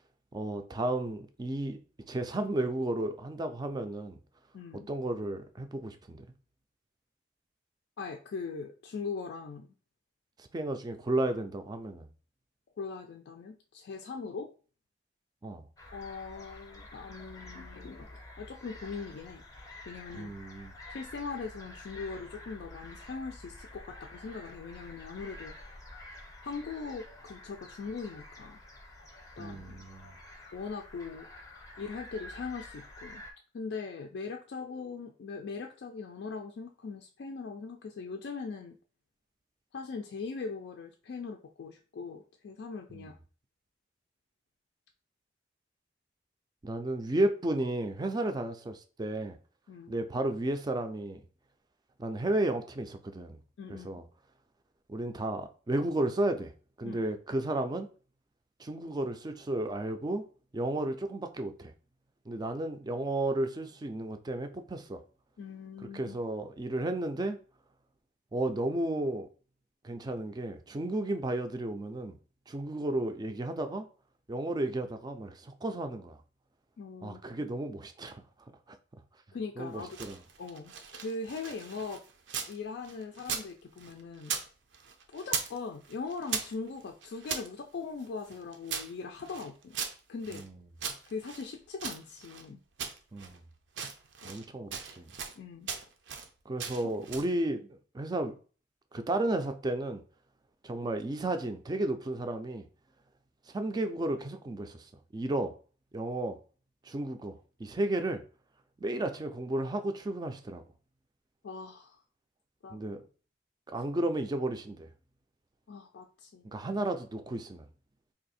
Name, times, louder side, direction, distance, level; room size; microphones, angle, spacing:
voice 1, 0.3-1.8 2.1-4.2 4.9-6.2 10.5-12.1 15.4-15.7 20.1-20.7 29.4-30.2 42.9-43.1 46.6-49.4 49.9-51.2 52.0-53.4 53.8-54.0 54.9-56.5 56.8-57.9 58.6-60.3 60.5-61.7 62.3-65.0 65.9-67.4 68.3-69.3 69.8-72.1 72.5-73.9 74.3-76.2 77.0-78.2 79.6-80.2 90.3-90.6 93.1-93.4 94.2-95.1 96.5-98.4 98.9-100.0 100.6-102.7 103.5-104.9 105.1-105.5 105.9-106.4 106.8-108.2 108.8-110.6 112.7-113.0 113.7-114.9 116.5-117.7, right 1 dB, 25° right, 0.4 m, -33 dB
voice 2, 4.5-4.9 8.0-9.7 12.8-14.5 15.9-18.1 18.4-19.4 19.9-20.3 20.9-25.5 26.4-28.6 29.4-29.8 30.5-31.3 31.8-33.2 33.5-38.8 39.7-43.2 49.7-49.9 53.6-53.9 56.8-57.1 65.4-66.2 76.8-77.4 79.3-80.0 80.4-82.0 82.5-84.3 85.1-89.8 90.1-90.4 91.1-92.6 94.2-94.4 95.4-95.7 111.4-112.0 112.6-112.8 115.7-116.5, left 4 dB, 70° left, 0.4 m, -40 dB
sound 1, 15.8-33.3, left 1 dB, 20° left, 0.6 m, -49 dB
sound 2, 79.7-82.6 82.8-84.5 84.7-85.6 85.8-87.5 88.0-90.5 90.8-92.5 92.8-93.4 93.7-94.5 94.7-95.4 95.7-96.3 96.6-97.3, right 7 dB, 85° right, 0.6 m, -38 dB
2.7 x 2.5 x 4.1 m
head